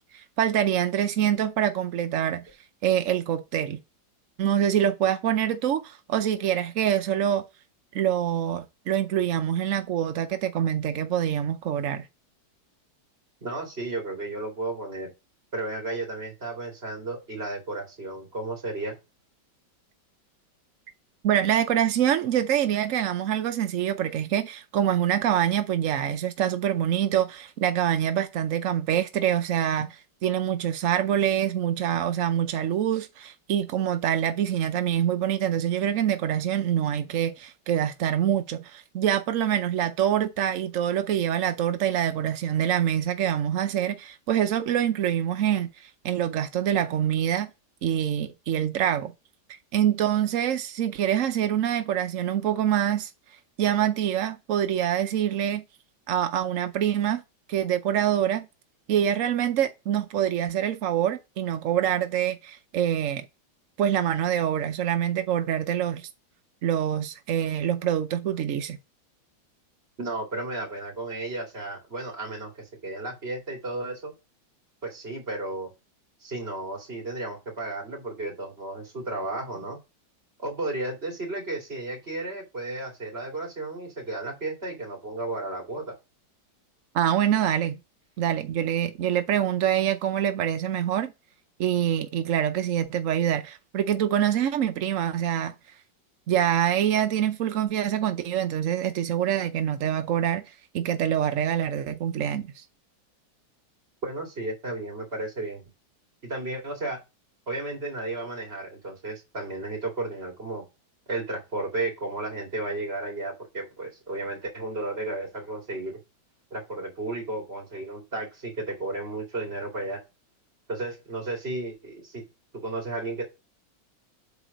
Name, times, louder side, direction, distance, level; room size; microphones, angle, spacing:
voice 1, 0.1-2.4 2.8-3.8 4.4-7.4 7.9-12.0 21.2-29.9 30.2-47.5 47.8-49.1 49.7-53.1 53.6-55.6 56.1-57.2 57.5-58.5 58.9-63.2 63.8-66.1 66.6-68.8 86.9-87.8 88.2-91.1 91.6-95.5 96.3-100.4 100.7-102.6, right 10 dB, 70° right, 0.7 m, -25 dB
voice 2, 13.4-15.1 15.5-19.0 70.0-74.1 74.8-75.7 76.2-79.8 80.4-85.9 104.0-105.6 106.2-107.0 107.5-110.6 111.1-116.0 116.5-120.0 120.7-122.3 122.5-123.2, right 2 dB, 30° right, 2.7 m, -33 dB
8.1 x 3.2 x 5.1 m
omnidirectional pair, 2.1 m